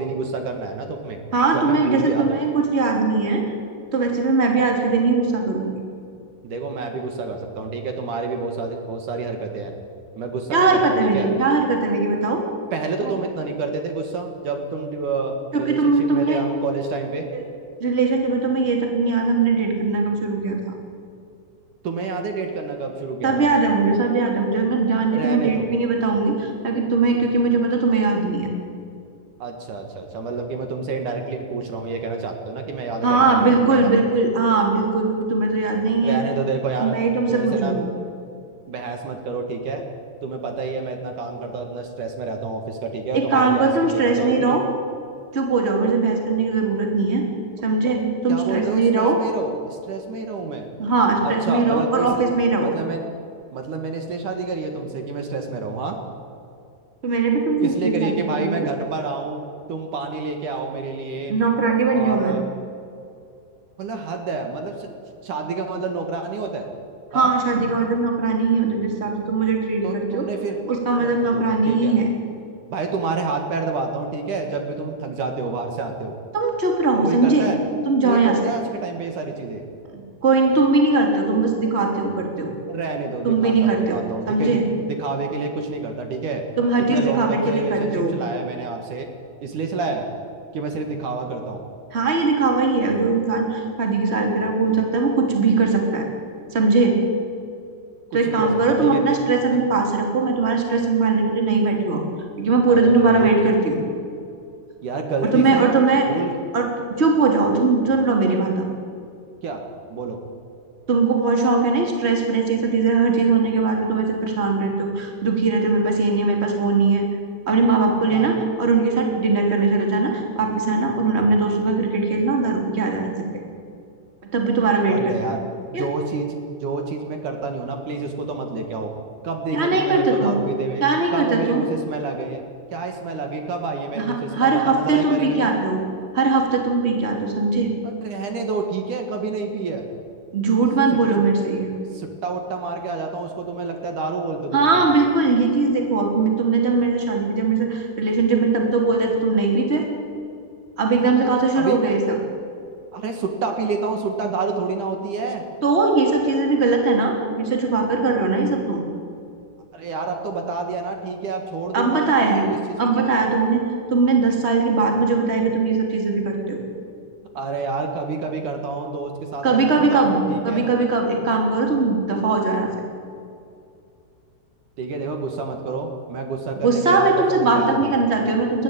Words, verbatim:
नहीं गुस्सा करना है ना तुम्हें, हाँ ज्यादा तुम्हें जैसे याद है। तुम्हें कुछ याद नहीं है, तो वैसे भी मैं भी आज के दिन ही गुस्सा करूंगी। देखो मैं भी गुस्सा कर सकता हूँ ठीक है, तुम्हारी भी बहुत सारी बहुत सारी हरकतें हैं, मैं गुस्सा क्या करूंगा हरकत है ठीक है। मेरी, क्या हरकत है मेरी बताओ। पहले तो तुम इतना नहीं करते थे गुस्सा, जब तुम क्योंकि तुम रिलेशनशिप में थे तुमने हम कॉलेज टाइम पे। रिलेशनशिप में तुम्हें ये तक नहीं याद हमने डेट करना कब शुरू किया था। तुम्हें याद है डेट करना कब शुरू किया सब था। याद है मुझे, सब याद है मुझे, मैं जान के तुम्हें रहने दो। डेट भी नहीं बताऊंगी ताकि तुम्हें, क्योंकि मुझे पता तुम्हें याद नहीं है। अच्छा अच्छा अच्छा, मतलब कि मैं तुमसे इनडायरेक्टली पूछ रहा हूँ, ये कहना चाहते हो ना कि मैं याद करने हाँ लग गया हूँ बिल्कुल है ना। बिल्कुल, हाँ बिल्कुल, तुम्हें तो याद नहीं है। रहने तो देखो यार, मैं ही तुमसे मेरे से ना पूछूंगी। बहस मत करो ठीक है। तुम्हें पता ही है मैं इतना काम करता हूँ, इतना स्ट्रेस में रहता हूँ ऑफिस का ठीक है, एक तुम्हारी काम करो, बहस तुम सुन के स्ट्रेस थोड़ा नहीं वो। रहो, चुप हो जाओ, मुझे बहस करने की जरूरत नहीं है, समझे। तुम क्या बोल स्ट्रेस रहे हो, नहीं रहो। स्ट्रेस में ही रहो, स्ट्रेस में ही रहूँ मैं। हाँ स्ट्रेस अच्छा में ही रहो मतलब और कि ऑफिस में ही रहो। मतलब मैं मतलब मैंने इसलिए शादी करी है तुमसे कि मैं स्ट्रेस में रहूँ हाँ। तो मैंने भी तुमसे इसलिए इसलिए करी है कि शादी भाई मैं घर की। पर आऊँ, तुम पानी लेके आओ मेरे लिए। नौकरानी बन जाओ और मैं। मतलब हद है, मतलब श- शादी का मतलब नौकरानी होता है हाँ। हाँ शादी का मतलब नौकरानी ही होता है, जिस हिसाब से तुम मुझे ट्रीट तो करते हो तुमने फिर उसका मतलब नौकरानी ठीक ही है है। भाई, तुम्हारे हाथ पैर दबाता हूँ ठीक है, जब भी तुम थक जाते हो बाहर से आते हो। तुम चुप रहो, कोई समझे। करता है, तुम जाओ कोई यहाँ करता से। है आज के टाइम पे ये सारी चीजें। कोई तुम भी नहीं करते हो, तुम बस दिखाते हो करते हो। रहने दो, तुम भी नहीं दिखाता हूँ करते हो, दिखाता हूँ ठीक है, समझे। दि- दिखावे के लिए कुछ नहीं करता ठीक है। तुम हर इतने चीज लॉन्ग दिखावे तक के लिए करते हो। रिलेशनशिप चलाया है मैंने आपसे, इसलिए चलाया है कि मैं सिर्फ दिखावा करता हूँ। हाँ ये दिखावा ही है, जो इंसान शादी की सालगिरह भूल सकता है वो कुछ भी कर सकता है, समझे। तो कुछ एक भी कर काम सकता करो, है तुम ठीक अपना है। स्ट्रेस अपने पास रखो, मैं तुम्हारा स्ट्रेस संभालने के लिए नहीं बैठी हूँ, क्योंकि मैं पूरे दिन तुम्हारा वेट करती हूँ। यार और गलती तुम्हें से और तुम्हें भूल। और चुप हो जाओ, तुम सुन लो मेरी बात अब। क्या बोलो। तुमको बहुत शौक है ना स्ट्रेस फ्रेस ये सब चीज़ें, हर चीज़ होने के बाद भी तुम ऐसे परेशान रहते हो, दुखी रहते हो, मेरे पास ये नहीं है, मेरे पास वो नहीं है। अपने माँ बाप को लेना और उनके साथ डिनर करने चले जाना, वापस आना और उन अपने दोस्तों का क्रिकेट खेलना और घर के आ जाना सके, तब भी तुम्हारा वेट हद है करती यार, हूँ। जो चीज जो चीज मैं करता नहीं हूँ ना प्लीज उसको तो मत लेके आओ। कब क्या देखी नहीं तुमने मेरे करते को दारू तुम, पीते हुए, क्या नहीं कब करते मेरे मुंह से तुम। स्मेल आ गई है, क्या स्मेल आ गई, कब आई है मेरे मुंह से ह- स्मेल, हर बताना हफ्ते जरा एक तुम बारी पी के मुझे। आते हो, हर हफ्ते तुम पी के आते हो, समझे। अब रहने दो ठीक है, कभी नहीं पी है। झूठ मत बोलो मेरे से ये। सुट्टा वुट्टा मार के आ जाता हूँ, उसको तुम्हें लगता है दारू बोलते हो तुम हाँ उसे। बिल्कुल, ये चीज़ देखो, अब तुम- तुमने जब मेरे से शादी की, जब मेरे से रिलेशनशिप में, तब तो बोला था तुम नहीं पीते, अब एकदम से कहाँ से शुरू अभी हो गया ये सब। अरे सुट्टा पी लेता हूँ, सुट्टा दारू थोड़ी ना होती है। तो ये सब चीज़ें भी गलत है ना, इसे छुपा कर कर रहे हो ना ये सब तुम। अरे यार अब तो बता दिया ना ठीक है, अब छोड़ दो अब ना, बताया है, क्यों इस चीज अब की। बताया तुमने तुमने दस साल के बाद मुझे बताया कि तुम ये सब चीज़ें भी करते हो। अरे यार कभी कभी करता हूँ, दोस्त के साथ कभी रहता हूँ कभी कब, मैं ठीक है। कभी कभी कब, एक काम करो तुम दफा हो जाओ यहाँ से। ठीक है देखो गुस्सा मत करो, मैं गुस्सा करने के गुस्सा, लिए मैं आता हूँ तुमसे जब मुझे बात तक नहीं लगता है। करना चाहती हूँ, मैं तुमसे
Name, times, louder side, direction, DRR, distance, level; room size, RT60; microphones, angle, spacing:
voice 1, 0.0-1.2 1.5-2.4 6.4-9.8 10.2-11.3 12.7-17.3 21.8-23.6 25.1-25.7 29.4-33.9 36.0-37.0 37.3-37.8 38.7-39.8 40.2-44.6 46.7-46.8 48.3-50.7 51.2-52.3 52.6-53.1 53.5-56.0 57.6-59.4 59.7-61.3 61.9-62.4 63.8-64.9 65.2-66.7 67.1-67.3 69.8-70.6 71.0-72.0 72.7-76.2 77.0-77.6 78.0-79.6 82.7-84.6 84.9-86.4 86.8-89.1 89.4-90.1 90.5-91.6 98.1-99.2 99.5-99.6 102.7-103.3 104.8-105.8 106.1-106.3 109.4-110.2 118.1-118.3 124.9-125.4 125.7-128.9 129.2-130.8 131.1-132.4 132.7-135.5 137.8-139.9 141.9-144.9 151.5-151.8 152.9-155.4 159.7-162.8 167.3-170.7 174.8-177.9, right 4 dB, 55° right, 5 dB, 2.5 m, -28 dB
voice 2, 1.3-3.4 3.9-5.8 10.5-12.4 13.0-13.1 15.5-16.4 17.3-17.4 17.8-20.7 23.2-28.5 33.0-36.2 36.8-37.8 43.1-44.6 45.3-47.3 47.6-49.2 50.8-52.7 57.0-58.7 61.3-62.4 67.1-70.3 70.7-72.1 76.3-77.5 77.8-78.5 80.2-82.5 83.2-84.0 84.3-84.6 86.6-88.2 91.9-96.1 96.5-97.0 98.1-102.0 102.4-103.8 105.3-106.0 106.5-106.7 107.0-108.7 110.9-117.0 117.5-123.2 124.3-125.4 125.7-125.8 129.5-130.3 130.8-131.6 134.0-134.1 134.3-135.8 136.1-137.7 140.3-141.7 144.5-149.8 150.8-152.0 155.6-158.8 161.7-162.4 162.8-163.6 163.9-166.6 169.4-170.2 170.4-172.7 176.6-178.6, right 4 dB, 20° right, 2 dB, 2.3 m, -20 dB
21.0 x 15.0 x 8.9 m, 2.4 s
omnidirectional pair, 5.6 m